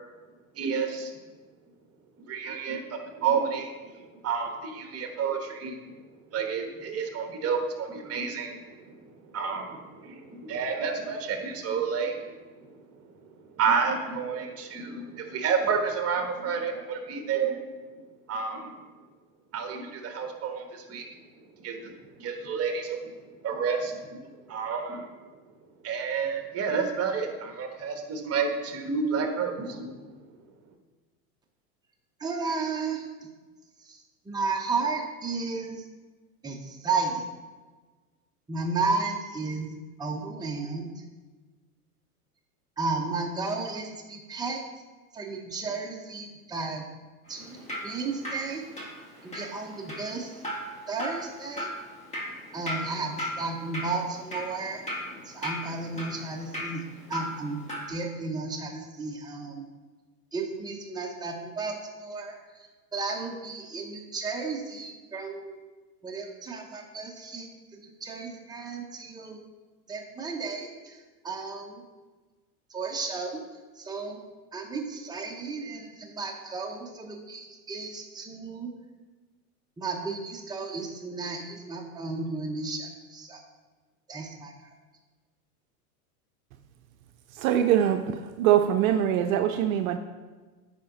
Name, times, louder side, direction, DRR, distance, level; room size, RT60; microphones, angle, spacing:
voice 1, 0.5-1.1 2.2-5.8 6.3-13.1 13.5-17.6 17.9-18.7 19.5-21.2 21.6-23.1 23.4-24.2 24.5-25.1 25.8-30.0, right 6 dB, 30° right, 4 dB, 1.4 m, -30 dB
voice 2, 32.2-33.1 33.8-35.8 36.4-37.2 38.5-39.7 40.0-41.0 42.8-44.6 45.1-46.8 47.3-48.6 49.2-50.4 50.9-51.7 52.5-54.9 55.2-56.8 57.1-57.6 57.9-59.6 60.3-65.5 66.0-67.5 67.7-69.4 69.9-71.8 72.7-73.4 73.7-74.2 74.5-78.7 79.8-83.4 84.1-84.5, right 4 dB, 10° right, 0 dB, 1.1 m, -33 dB
Drip, 47.3-57.9, equal, 15° left, 2.0 m, -38 dB
voice 3, 87.3-90.0, right 10 dB, 65° right, 7 dB, 0.6 m, -23 dB
9.1 x 5.0 x 4.0 m, 1.3 s
hypercardioid pair, 105°, 45 cm